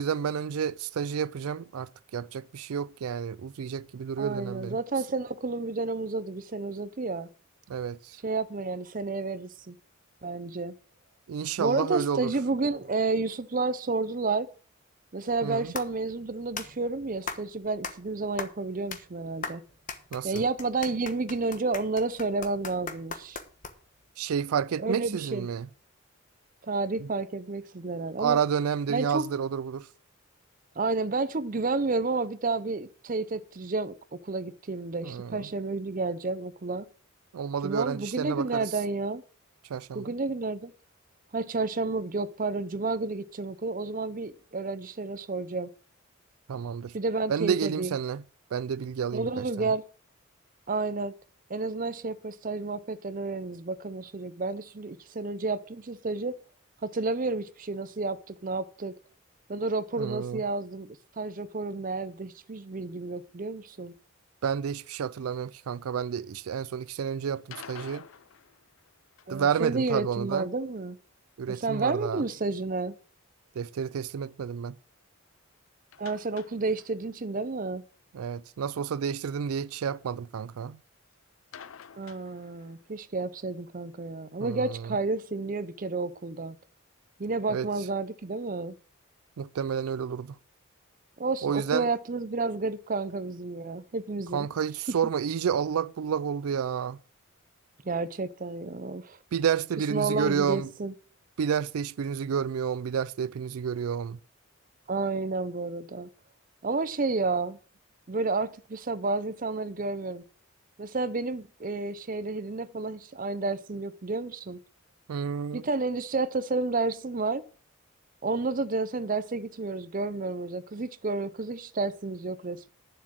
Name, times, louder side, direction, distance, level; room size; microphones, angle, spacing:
voice 1, 0.0-4.8 7.7-8.2 11.3-12.3 15.4-15.7 20.1-20.4 24.2-25.7 27.0-27.1 28.2-29.9 35.0-35.5 37.3-38.6 39.7-40.1 46.5-47.0 47.3-48.2 48.5-49.7 60.0-60.4 64.4-68.0 69.3-70.5 71.4-72.2 73.6-74.7 78.1-80.8 84.4-85.0 87.5-87.7 89.4-90.4 91.4-91.9 94.3-97.0 99.3-100.7 101.4-104.2 115.1-115.6, right 7 dB, 90° right, 0.4 m, -30 dB
voice 2, 4.2-7.3 8.2-9.8 10.2-10.7 11.6-14.5 15.1-19.6 20.2-23.4 24.8-25.5 26.6-28.4 28.9-29.2 30.8-36.9 37.6-39.2 39.9-40.7 41.3-45.7 46.9-47.9 49.1-49.8 50.7-51.1 51.5-56.3 56.8-59.0 59.5-63.9 69.3-71.0 71.5-72.9 76.0-77.8 81.9-86.6 87.2-88.8 91.2-94.5 97.8-99.2 99.9-100.9 104.9-106.1 106.6-107.6 108.1-110.2 110.8-114.6 115.5-117.4 118.2-122.7, right 3 dB, 40° right, 0.5 m, -31 dB
sound 1, 15.3-24.0, left 5 dB, 40° left, 1.1 m, -40 dB
sound 2, 67.4-69.5 75.9-77.2 77.5-77.6 77.9-78.0 81.5-82.9, left 7 dB, 70° left, 0.5 m, -48 dB
9.7 x 7.5 x 6.1 m
head